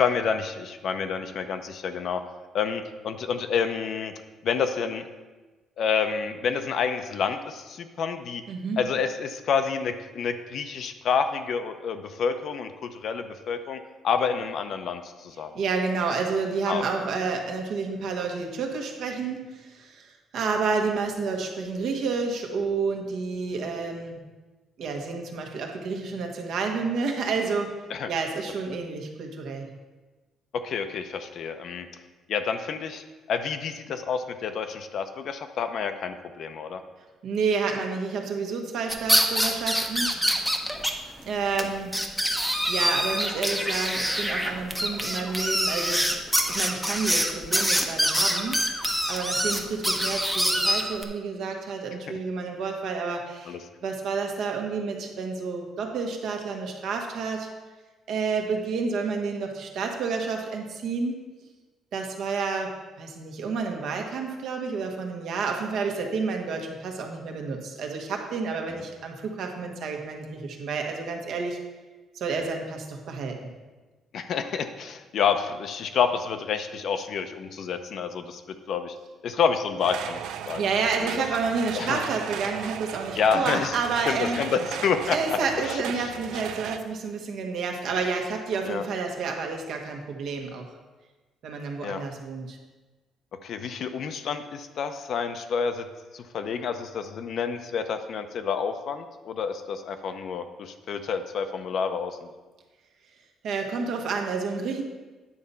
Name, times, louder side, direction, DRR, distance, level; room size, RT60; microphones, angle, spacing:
voice 1, 0.0-2.2 2.5-4.1 4.4-5.1 5.8-8.4 8.8-13.8 14.0-15.5 16.7-16.8 27.9-28.1 30.5-31.9 32.3-36.8 53.5-53.6 74.1-78.4 78.7-78.9 79.2-80.2 80.5-80.6 81.0-81.2 81.8-82.0 83.2-83.7 84.1-86.1 88.6-88.8 91.8-92.0 93.4-95.9 96.1-102.3, left 6 dB, 50° left, 8 dB, 0.6 m, -28 dB
voice 2, 8.5-8.8 15.5-24.2 24.8-27.8 28.1-29.6 37.2-40.1 41.2-41.9 42.7-46.1 46.5-57.5 58.1-61.2 61.9-71.6 72.1-73.4 80.6-84.4 85.0-90.7 91.4-92.6 103.4-104.8, right 4 dB, 65° right, 3 dB, 1.3 m, -30 dB
sound 1, 38.9-40.9 41.2-41.3 41.6-41.7 41.9-51.0, equal, ahead, 0.7 m, -25 dB
sound 2, 79.8-86.8, right 9 dB, 80° right, 0.5 m, -36 dB
9.6 x 4.2 x 6.8 m, 1.2 s
cardioid pair, 150°, 0 cm